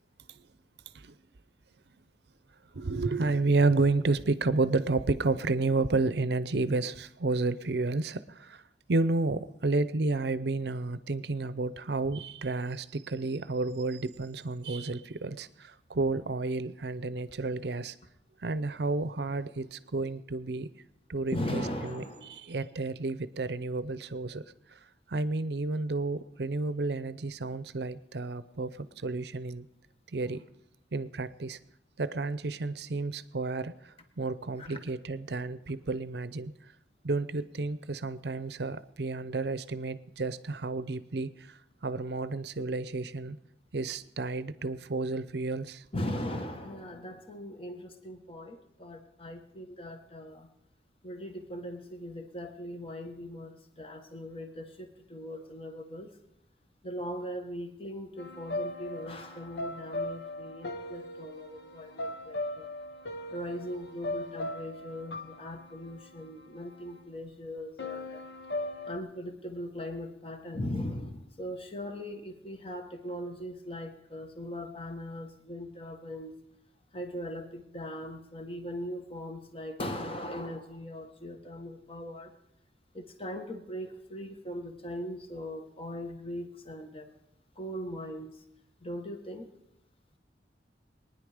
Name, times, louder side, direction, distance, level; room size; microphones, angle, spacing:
voice 1, 2.7-8.6 8.9-18.0 18.4-20.7 21.1-24.8 25.1-29.7 30.1-30.5 30.9-31.6 32.0-36.5 37.0-43.4 43.7-45.9, right 3 dB, 65° right, 0.7 m, -31 dB
voice 2, 21.3-22.3 34.6-34.8 45.9-50.5 51.0-56.1 56.8-62.7 63.3-68.2 68.8-76.3 76.9-82.3 82.9-87.1 87.6-88.4 88.8-89.5, left 1 dB, 30° left, 1.5 m, -39 dB
sound 1, 58.2-67.0 67.8-69.0, left 1 dB, 65° left, 1.0 m, -39 dB
23.0 x 10.0 x 5.0 m
head